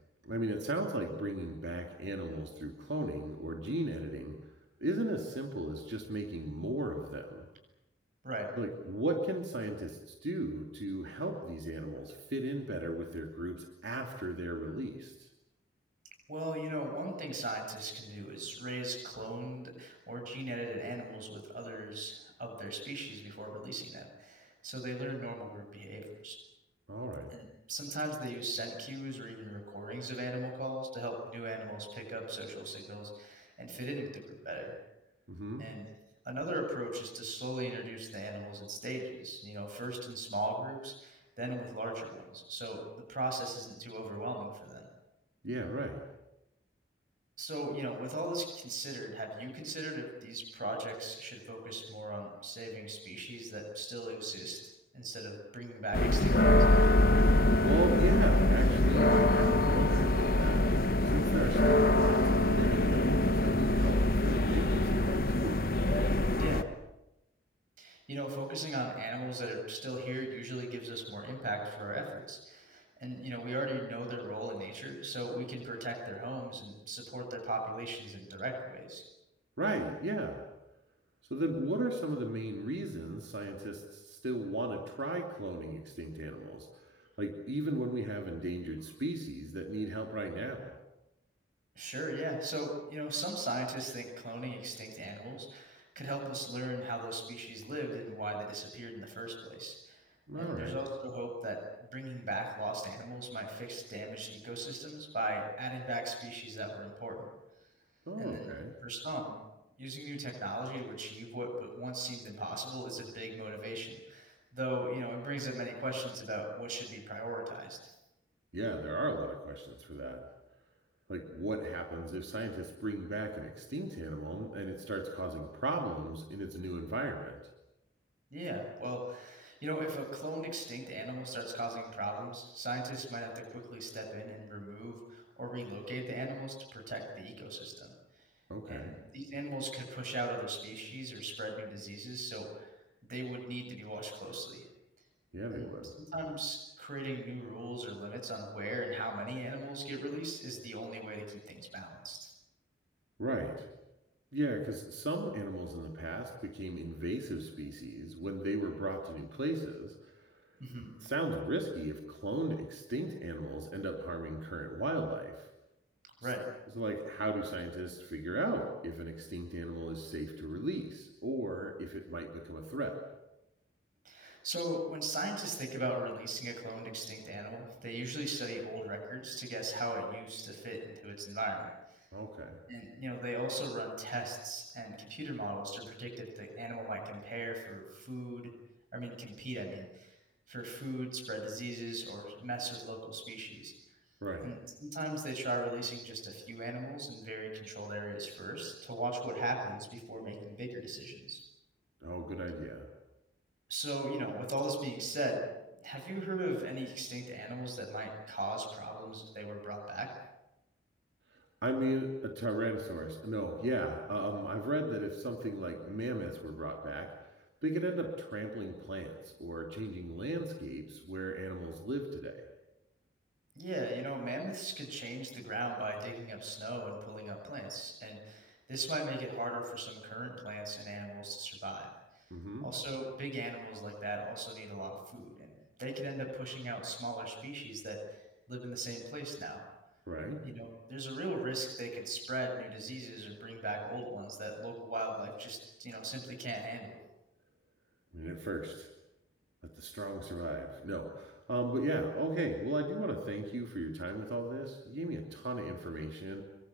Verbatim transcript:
I mean, it sounds like bringing back animals through cloning or gene editing isn't as simple as just making more of them. Right. Like, what can scientists do to help these animals fit in better with their groups after they're released? Well, you know, one thing scientists can do is raise cloned or gene edited animals with others of their species before releasing them, so they learn normal group behaviors. All right. And sometimes they use scent cues or even recordings of animal calls to help new animals pick up social signals and fit in with the group better. Mm-hmm. And another approach is to slowly introduce the animals in stages, you know, first in small groups, then with larger ones, so the process isn't too overwhelming for them. Yeah, right. So, you know, with all this considered, have you considered if these projects should focus more on saving species that still exist instead of bringing back extinct ones? Well, yeah, actually, since there are so Yeah. You know, focusing on animals that are still here usually gives us more impact for our efforts. And, you know, we already know their role in nature, so we can protect their homes and support their populations in direct ways. right, yeah. So then what are some of the main reasons scientists still want to try cloning extinct animals? Like even when we have endangered species that need help right now? Sure, yeah. So, you know, some scientists think cloning extinct animals could help us learn how those species lived and why they disappeared in the first place. All And there's right. also hope that bringing back lost animals might fix damaged ecosystems by adding back species that were important. And Oh, then okay. for some, using new technology to achieve what once seemed impossible is a big motivation. Though, you know, it brings up many questions about what should be prioritized. Yeah, there are a lot of questions for that. Like, what happens if scientists bring back an extinct animal and it starts causing problems in its new environment? Yeah, well, you know, if a cloned extinct animal starts causing problems, scientists might have to quickly step in and remove or relocate the animals to protect the ecosystem. Okay. And these animals could push out other species or spread new diseases, so they would need to be watched closely. Yeah, they And would. sometimes creating new rules or limits on where and how many animals get released is the only way to keep things balanced. Right. Yeah, because some animals in the past became invasive species when they were brought to new places. Mhm. Sounds risky if cloned extinct animals end up harming current wildlife. Right. So, like, how do scientists figure out if an extinct animal is safe to release or if it might become a threat? So, when scientists think about releasing a cloned extinct animal, they usually study old records to guess how it used to fit into its environment. Okay. And you know, they also run tests and computer models to predict if the animal might compare for food, I mean compete, I mean, for food, spread diseases, or mess with local species. Right. And sometimes they try releasing just a few animals in very controlled areas first to watch what happens before making bigger decisions. Oh, good idea. So, you know, with all this being said, have you heard of any extinct animals that might cause problems if they were brought back? I mean, a Tyrannosaurus. No, yeah. Um, I've read that if something like mammoths were brought back, they could end up trampling plants or changing landscapes where animals live today. Yeah, you know, mammoths could change the ground by digging up snow and pulling up plants, and this might make it harder for some current plants and animals to survive. Mm-hmm. Also, big animals like that also need a lot of food, and they can end up pushing out smaller species that live in the same place now. Right? You know, there's a real risk they could spread new diseases or bring back old ones that local wildlife just, you know, simply can't handle. I mean, at first, let the strong survive. No. Um, but yeah, okay. Well, I do want to thank you for your time with all this. You gave me a ton of information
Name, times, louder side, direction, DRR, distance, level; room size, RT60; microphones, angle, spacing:
voice 1, 0.2-4.3 4.8-7.5 8.6-15.3 26.9-27.3 35.3-35.6 45.4-46.0 57.6-65.6 79.6-80.4 81.3-90.7 100.3-100.7 108.1-108.7 118.5-120.2 121.1-127.3 138.5-138.9 145.3-145.9 153.2-153.7 154.3-160.3 160.8-165.5 166.2-166.3 166.7-172.9 182.1-182.6 194.2-194.5 202.0-202.9 211.3-217.1 217.3-222.4 232.3-232.6 240.1-240.4 248.1-248.9 249.8-256.4, right 1 dB, 85° right, 3 dB, 2.8 m, -36 dB
voice 2, 16.3-26.4 27.3-34.8 35.6-35.8 36.2-44.9 47.4-54.6 54.9-56.7 66.3-66.6 67.8-79.0 91.8-107.3 108.2-108.5 108.8-109.4 109.8-117.8 128.3-138.2 138.7-142.8 143.0-144.7 145.5-152.3 160.6-160.9 166.2-166.4 174.0-182.1 182.7-188.5 188.9-190.2 190.5-193.7 194.4-201.4 203.7-205.4 205.8-210.1 223.6-231.9 232.1-232.3 232.6-239.6 240.4-247.0, right 1 dB, 45° right, 4 dB, 7.8 m, -39 dB
sound 1, 55.9-66.6, left 1 dB, 50° left, 1.3 m, -25 dB
27.5 x 24.0 x 8.5 m, 0.91 s
head